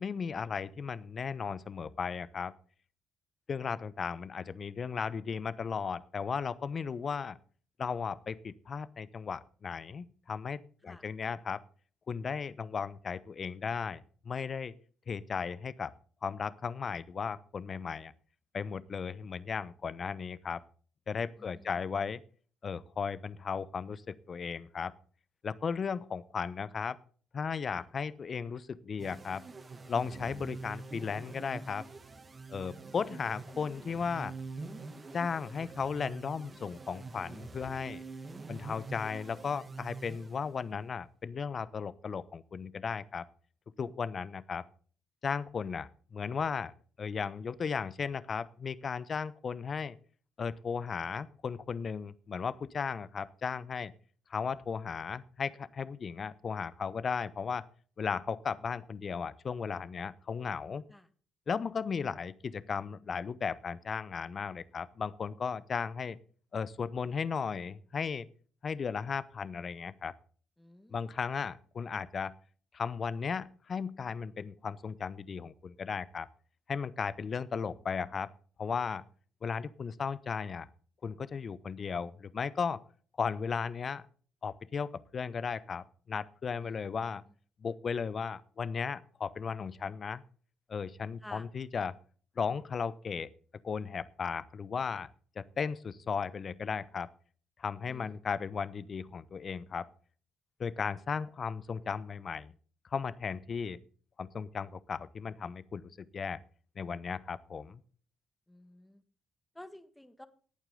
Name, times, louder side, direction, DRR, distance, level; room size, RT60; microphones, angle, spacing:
voice 1, 0.0-2.5 3.5-7.4 7.8-11.6 12.1-14.7 15.1-15.9 16.2-18.1 18.5-20.6 21.1-22.2 22.6-24.9 25.4-27.0 27.3-29.4 29.9-31.8 32.5-34.3 35.1-38.0 38.5-43.2 43.8-44.6 45.2-46.7 47.0-50.0 50.4-53.9 54.3-57.6 58.0-60.8 61.5-66.2 66.5-68.3 68.6-70.1 70.9-72.3 72.7-76.3 76.7-78.3 78.6-79.0 79.4-80.7 81.0-82.8 83.2-84.0 84.4-87.2 87.6-90.2 90.7-91.9 92.4-93.3 93.6-95.1 95.4-97.1 97.6-99.9 100.6-102.5 102.9-103.8 104.2-106.4 106.8-107.8, left 6 dB, 45° left, 17 dB, 0.9 m, -36 dB
voice 2, 21.4-21.8 27.7-27.9 60.9-61.1 70.6-71.2 86.6-87.3 91.2-91.5 97.9-98.5 108.5-109.0 109.5-110.3, left 1 dB, 10° left, 9 dB, 1.8 m, -53 dB
sound 1, 29.0-40.8, right 3 dB, 35° right, 1.6 m, -45 dB
18.5 x 9.0 x 3.9 m, 0.43 s
hypercardioid pair, 50°, 0 cm